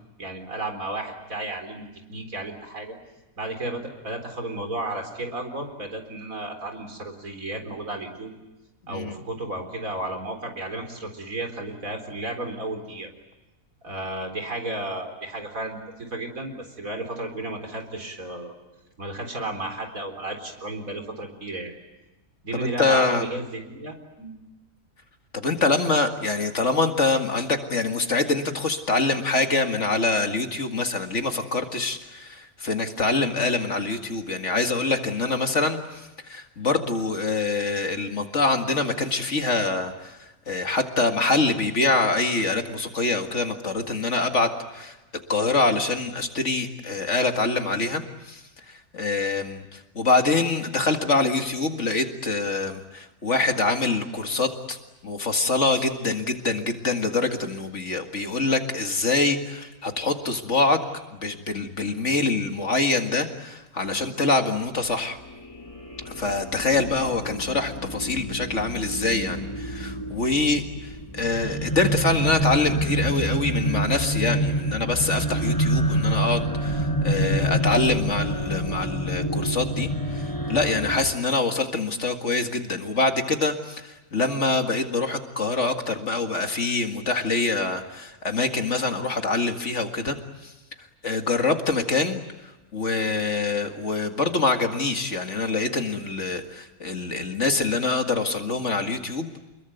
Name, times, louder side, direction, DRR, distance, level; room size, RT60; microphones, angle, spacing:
voice 1, 0.2-2.9 3.4-8.3 8.9-13.1 13.8-15.8 16.1-18.6 19.0-21.7 22.4-24.3, right 2 dB, 65° right, 5 dB, 4.5 m, -33 dB
voice 2, 8.8-9.2 22.5-23.3 25.3-45.0 45.3-54.8 55.0-60.8 61.1-65.2 66.1-90.2 90.4-90.5 91.0-92.2 92.7-99.3, left 3 dB, 50° left, 5 dB, 2.3 m, -25 dB
sound 1, 64.9-81.1, right 1 dB, 15° left, 4.6 m, -27 dB
29.0 x 22.0 x 9.3 m, 1.0 s
omnidirectional pair, 1.6 m